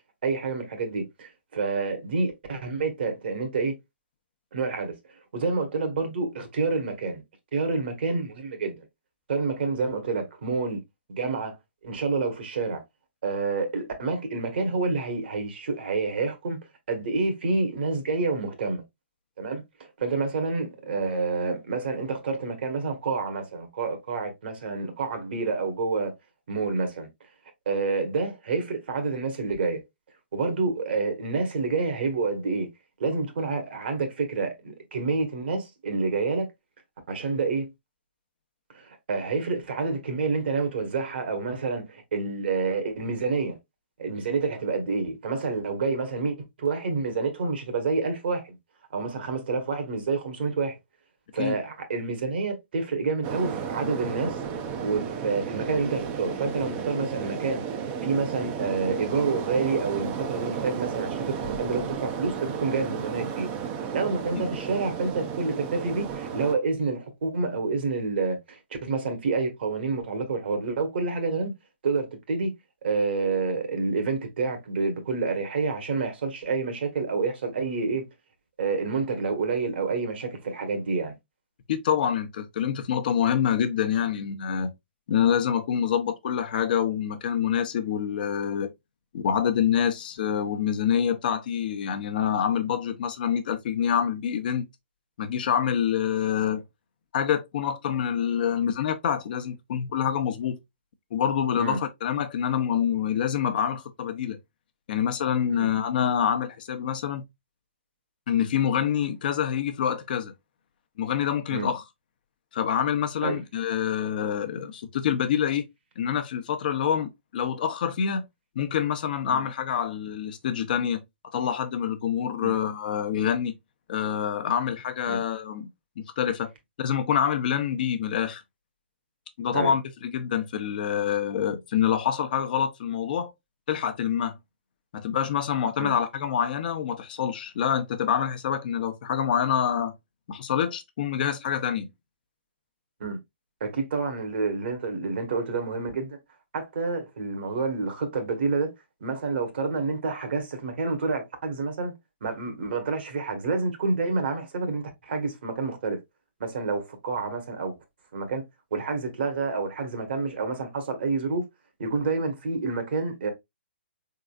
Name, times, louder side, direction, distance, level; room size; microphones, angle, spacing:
voice 1, 0.2-3.7 4.5-5.0 5.3-7.2 7.5-8.8 9.3-10.8 11.1-11.5 11.8-12.8 13.2-16.6 16.9-18.8 19.4-26.1 26.5-27.1 27.6-29.8 30.3-32.7 33.0-36.5 37.1-37.7 38.7-43.6 44.0-48.6 48.9-50.8 51.3-54.4 54.8-57.6 58.0-63.5 63.9-71.5 71.8-72.5 72.8-78.1 78.6-81.1 101.6-101.8 105.5-105.7 111.5-111.7 113.2-113.4 119.3-119.4 122.4-122.6 125.1-125.2 129.5-129.7 135.8-135.9 143.0-143.2 143.6-146.2 146.5-148.7 149.0-151.9 152.2-156.0 156.4-157.8 158.1-158.4 158.7-161.4 161.8-163.3, right 4 dB, 60° right, 1.4 m, -28 dB
sound 1, 53.2-66.5, right 7 dB, 25° right, 0.6 m, -33 dB
voice 2, 81.7-84.7 85.1-88.7 89.1-94.7 95.2-96.6 97.1-100.6 101.1-104.4 104.9-107.2 108.3-110.3 111.0-111.8 112.5-115.7 116.0-118.2 118.5-121.0 121.3-123.5 123.9-125.7 126.0-126.5 126.8-128.4 129.4-133.3 133.7-134.4 134.9-139.9 140.3-141.9, left 8 dB, 50° left, 0.7 m, -26 dB
4.1 x 3.7 x 2.3 m
hypercardioid pair, 140°, 6 cm